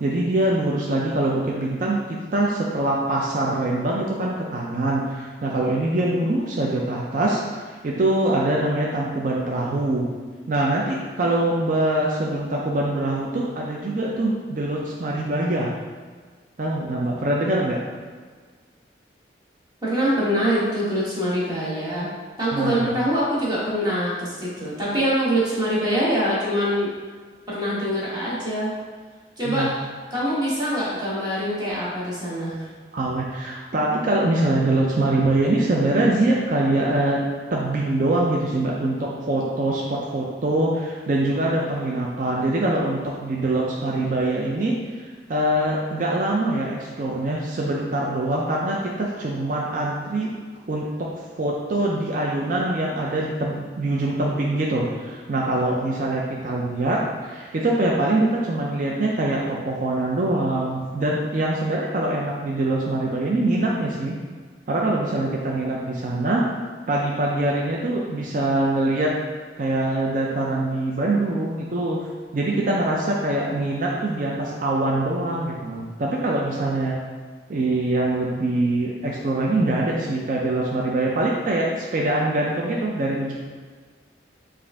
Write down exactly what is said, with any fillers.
Jadi dia lurus lagi, kalau Bukit Bintang kita setelah Pasar Lembang itu kan ke kanan. Nah kalau ini dia lurus saja ke atas, itu ada namanya Tangkuban Perahu. Nah nanti kalau Mbak sebelum Tangkuban Perahu tuh ada juga tuh The Lodge Maribaya. Tahu nah, Mbak pernah dengar nggak? Pernah pernah itu The Lodge Maribaya. Tangkuban Perahu aku juga pernah ke situ. Tapi yang The Lodge Maribaya ya cuman pernah dengar aja. Coba hmm. kamu bisa nggak gambarin kayak apa di sana? Oh, tapi kalau misalnya The Lodge Maribaya ini sebenarnya dia kayak uh, tebing doang gitu sih Mbak, untuk foto, spot foto, dan juga ada penginapan. Jadi kalau untuk di The Lodge Maribaya ini nggak uh, lama ya eksplornya, sebentar doang karena kita cuma antri untuk foto di ayunan yang ada di, di ujung tebing gitu. Nah kalau misalnya kita lihat itu yang paling kita cuma lihatnya kayak pepohonan doang. Dan yang sebenarnya kalau enak di The Lodge Maribaya ini nginapnya sih, karena kalau misalnya kita nginap di sana pagi-pagi harinya tuh bisa ngelihat kayak dataran di Bandung itu, jadi kita ngerasa kayak nginap tuh di atas awan doang gitu. Tapi kalau misalnya eh, yang lebih eksplor lagi nggak ada sih kayak The Lodge Maribaya, paling kayak sepedaan gantung gitu dari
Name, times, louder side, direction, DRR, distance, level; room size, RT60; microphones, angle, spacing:
voice 1, 0.0-10.1 10.5-15.7 16.6-17.8 22.5-22.9 29.5-29.7 32.9-37.2 37.5-45.0 45.3-50.3 50.7-50.9 51.4-64.1 64.7-66.4 66.9-69.1 69.6-72.0 72.3-77.0 77.5-83.3, right 2 dB, 45° right, -2 dB, 0.4 m, -23 dB
voice 2, 19.8-22.1 22.4-26.9 27.5-28.7 29.4-29.7 30.1-32.7, equal, 20° right, -8 dB, 1.0 m, -24 dB
4.7 x 2.5 x 3.4 m, 1.5 s
head